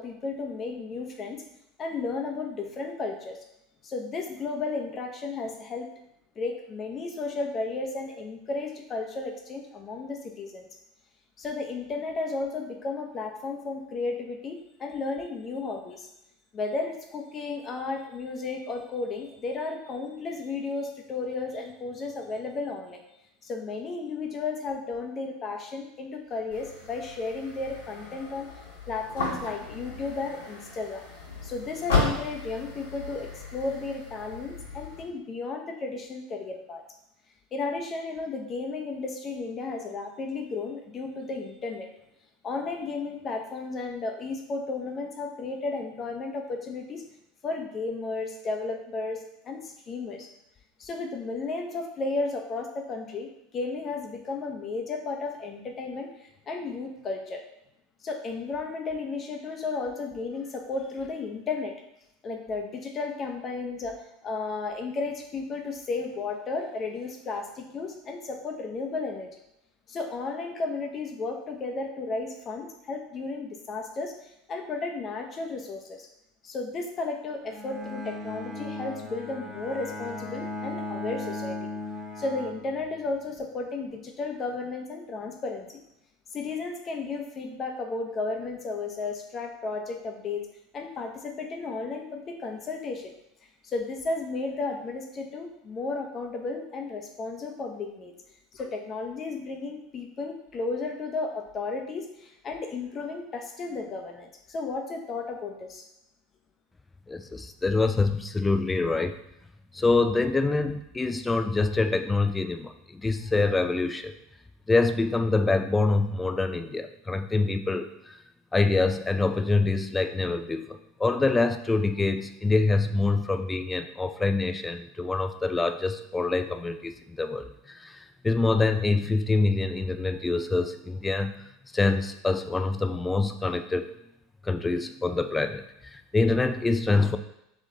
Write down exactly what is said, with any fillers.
people to make new friends and learn about different cultures. So, this global interaction has helped break many social barriers and encouraged cultural exchange among the citizens. So, the internet has also become a platform for creativity and learning new hobbies. Whether it's cooking, art, music, or coding, there are countless videos, tutorials, and courses available online. So many individuals have turned their passion into careers by sharing their content on platforms like YouTube and Instagram. So this has encouraged young people to explore their talents and think beyond the traditional career paths. In addition, you know, the gaming industry in India has rapidly grown due to the internet. Online gaming platforms and uh, e-sport tournaments have created employment opportunities for gamers, developers, and streamers. So, with millions of players across the country, gaming has become a major part of entertainment and youth culture. So, environmental initiatives are also gaining support through the internet. Like the digital campaigns uh, uh, encourage people to save water, reduce plastic use, and support renewable energy. So, online communities work together to raise funds, help during disasters, and protect natural resources. So, this collective effort through technology helps build a more responsible and aware society. So, the internet is also supporting digital governance and transparency. Citizens can give feedback about government services, track project updates, and participate in online public consultation. So, this has made the administrative more accountable and responsive public needs. So, technology is bringing people closer to the authorities and improving trust in the governance. So, what's your thought about this? Yes, yes, that was absolutely right. So the internet is not just a technology anymore; it is a revolution. It has become the backbone of modern India, connecting people, ideas, and opportunities like never before. Over the last two decades, India has moved from being an offline nation to one of the largest online communities in the world. With more than eight hundred fifty million internet users, India stands as one of the most connected countries on the planet. The internet is transforming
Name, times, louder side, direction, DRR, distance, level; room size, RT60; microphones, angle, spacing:
voice 1, 0.0-1.4 1.8-3.4 3.8-5.9 6.4-10.7 11.4-16.1 16.5-23.0 23.4-28.5 28.9-31.0 31.4-36.8 37.5-41.9 42.4-47.0 47.4-50.3 50.8-57.4 58.0-61.7 62.2-69.3 69.9-76.1 76.4-81.7 82.2-85.8 86.3-90.5 90.7-93.1 93.6-98.1 98.5-105.8, left 3 dB, 35° left, 3 dB, 0.8 m, -33 dB
sound 1, 26.5-35.0, left 3 dB, 70° left, 1.5 m, -34 dB
Bowed string instrument, 77.5-83.3, left 2 dB, 10° right, 0.9 m, -37 dB
voice 2, 107.1-109.1 109.7-114.1 114.7-118.2 118.5-131.4 131.7-133.9 134.4-137.2, left 3 dB, 15° left, 8 dB, 0.4 m, -25 dB
3.6 x 3.6 x 3.8 m, 0.81 s
figure-of-eight pair, 75°, 0 cm